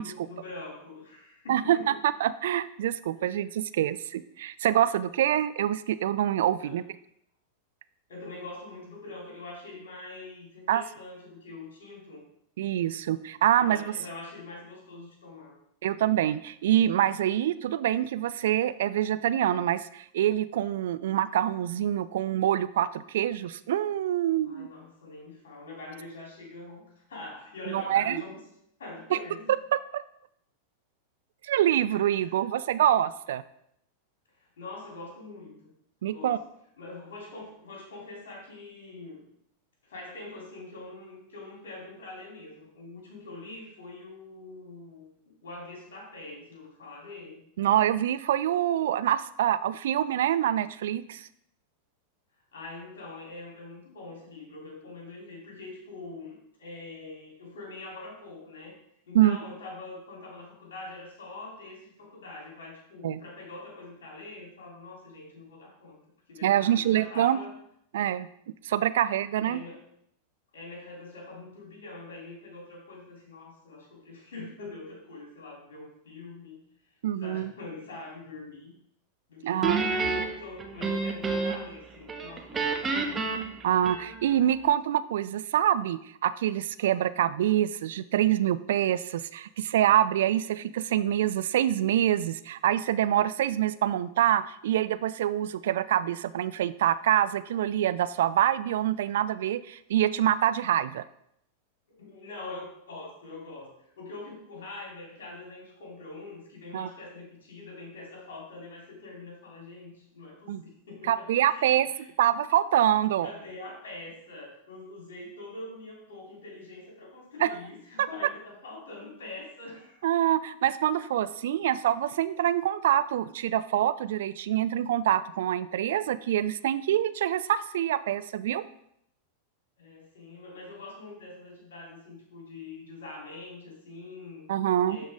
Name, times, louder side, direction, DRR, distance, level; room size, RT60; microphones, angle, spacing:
voice 1, 0.0-2.0 6.6-6.8 8.1-12.3 13.6-15.6 24.4-28.4 28.8-29.5 32.2-32.4 34.4-35.5 36.0-36.4 36.8-39.2 39.8-47.4 51.1-51.2 52.5-58.8 59.1-66.0 66.3-67.5 69.4-69.8 70.5-76.6 77.2-78.7 79.3-83.4 101.9-103.7 104.0-112.1 113.2-120.1 129.8-134.5 134.9-135.1, left 2 dB, 60° left, -2 dB, 3.2 m, -44 dB
voice 2, 1.5-1.9 2.2-6.8 10.7-10.8 12.6-13.8 15.8-24.7 27.7-28.2 29.1-29.2 29.7-30.0 31.4-33.4 36.0-36.4 47.6-51.3 59.1-59.4 63.0-63.2 66.4-67.4 67.9-68.3 68.6-69.6 77.0-77.5 79.4-79.8 83.6-101.0 106.7-106.9 110.5-110.6 111.1-111.9 112.2-113.3 117.4-117.6 118.0-118.1 120.0-128.6 134.5-135.0, right 11 dB, 60° right, 15 dB, 0.3 m, -25 dB
Guitar, 79.6-81.8 82.1-84.4, right 4 dB, 20° right, 0.9 m, -29 dB
11.5 x 4.0 x 3.6 m, 0.73 s
figure-of-eight pair, 90°, 0 cm